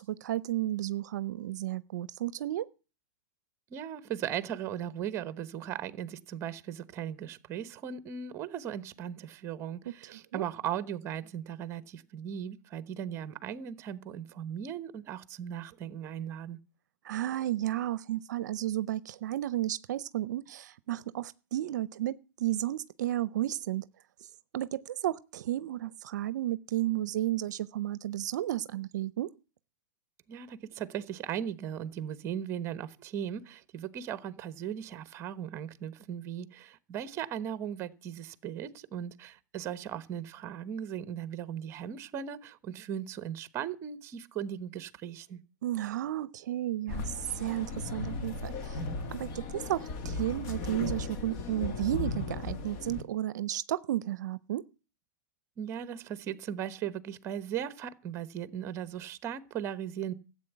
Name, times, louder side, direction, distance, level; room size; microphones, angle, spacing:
voice 1, 0.0-2.7 10.3-10.4 17.0-23.9 24.5-29.3 45.6-48.8 49.1-54.6, right 14 dB, 70° right, 0.6 m, -33 dB
voice 2, 3.7-16.6 30.3-45.4 55.6-60.1, right 9 dB, 25° right, 1.0 m, -38 dB
sound 1, 46.9-53.0, left 3 dB, 40° left, 2.0 m, -36 dB
14.0 x 8.1 x 8.0 m
supercardioid pair, 150°, 10 cm